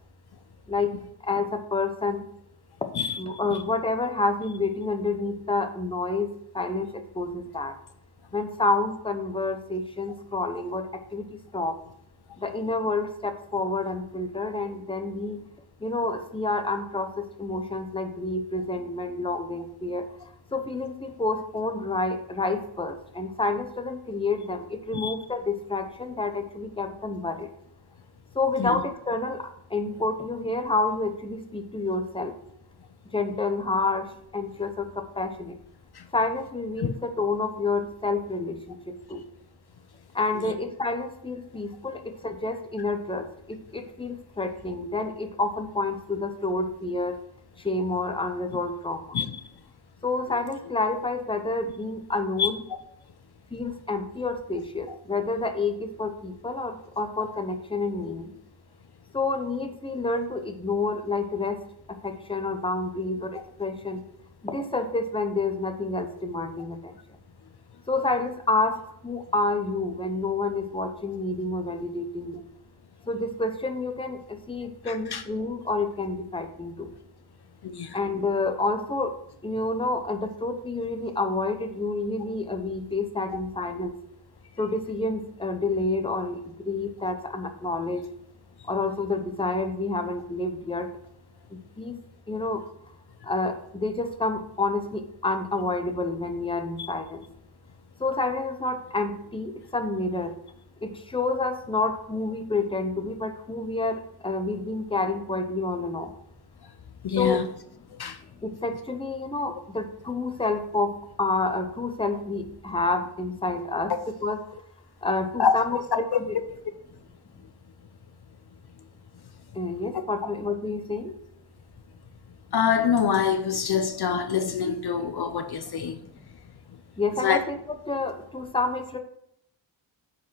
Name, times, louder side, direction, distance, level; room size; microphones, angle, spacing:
voice 1, 1.3-2.2 3.2-6.3 6.5-6.9 7.1-7.7 8.3-10.8 11.1-11.2 11.5-11.7 12.4-15.4 15.8-17.1 17.4-20.0 20.5-27.5 28.4-29.4 29.7-32.3 33.1-34.0 34.3-34.8 35.2-35.5 36.1-38.6 39.1-39.2 40.1-43.2 43.7-47.1 47.6-49.0 50.0-52.6 53.5-58.3 59.1-61.6 62.0-63.3 63.6-64.0 64.4-66.9 67.9-68.7 69.0-72.4 73.1-74.2 74.5-76.9 77.9-79.1 79.4-83.9 84.6-86.4 86.7-88.0 88.7-90.9 91.8-91.9 92.3-92.6 93.3-93.5 93.8-97.2 98.0-100.3 100.8-106.1 107.2-107.4 108.4-110.9 111.2-113.9 114.2-114.4 115.0-115.8 116.3-116.4 119.6-121.1 127.0-127.6 127.9-129.0, left 3 dB, 10° left, 0.8 m, -28 dB
voice 2, 74.9-75.2 77.6-78.0 96.8-96.9 107.0-107.5 108.0-108.2 115.4-115.8 122.5-126.0 127.2-127.4, left 7 dB, 55° left, 0.6 m, -25 dB
8.9 x 5.0 x 4.6 m
wide cardioid pair, 135°, 46 cm